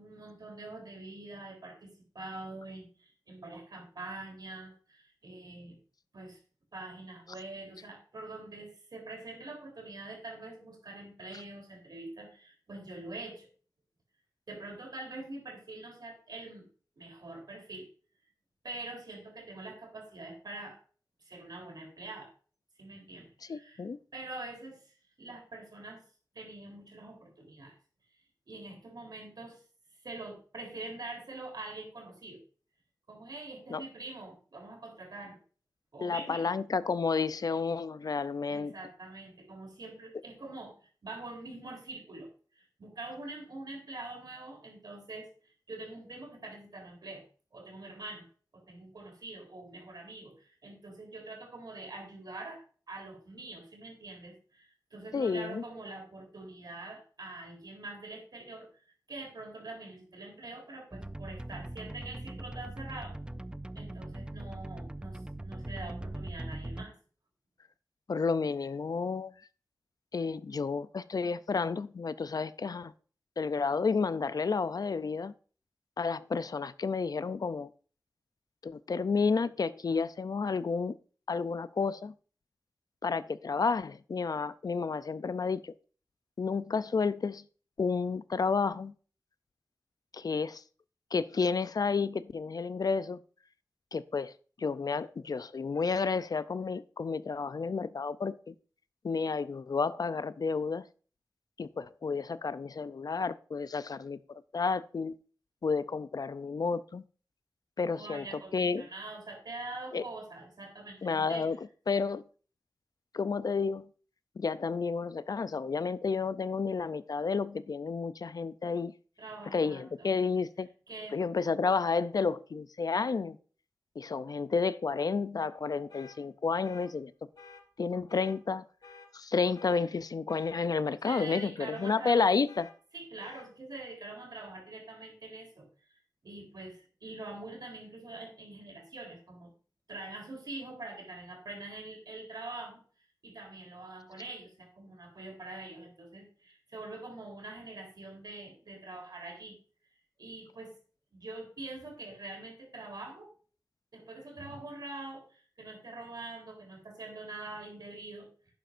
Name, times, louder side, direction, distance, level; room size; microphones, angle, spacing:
voice 1, 0.0-1.9 2.1-5.8 6.1-6.4 6.7-13.5 14.5-16.7 17.0-17.9 18.6-20.8 21.2-22.3 22.8-23.8 24.1-24.9 25.2-26.0 26.3-27.8 28.5-29.6 30.0-32.4 33.1-35.4 35.9-36.5 38.5-42.3 42.6-47.2 47.5-48.3 48.5-52.6 52.9-58.7 59.1-63.1 63.8-66.9 107.9-111.5 119.2-120.1 120.9-121.2 131.0-132.3 132.9-135.7 136.2-139.5 139.9-142.8 143.2-149.6 150.2-150.8 151.1-153.3 153.9-158.3, right 2 dB, 75° right, 3.5 m, -44 dB
voice 2, 23.5-24.0 33.7-33.8 36.0-38.7 55.1-55.6 68.1-69.3 70.1-72.9 73.4-75.3 76.0-77.7 78.6-81.0 81.3-82.1 83.0-85.7 86.4-87.4 87.8-88.9 90.1-90.6 91.1-93.2 93.9-94.3 94.6-98.5 99.0-100.9 101.6-105.1 105.6-107.0 107.8-108.3 108.5-108.9 109.9-110.0 111.0-111.6 111.9-112.2 113.1-113.9 114.4-118.9 119.5-120.7 121.1-123.4 124.0-127.1 127.8-128.6 129.1-132.7, left 5 dB, 65° left, 0.4 m, -31 dB
sound 1, 60.9-66.9, right 1 dB, 15° right, 0.4 m, -41 dB
sound 2, 125.9-126.2 126.6-126.9 127.4-127.6 128.1-128.4 128.8-129.1 129.5-129.8 130.3-130.5 131.0-131.3 131.7-132.0 132.5-132.7 133.2-133.5, left 4 dB, 90° left, 1.8 m, -51 dB
11.0 x 9.2 x 2.6 m
wide cardioid pair, 60°, 7 cm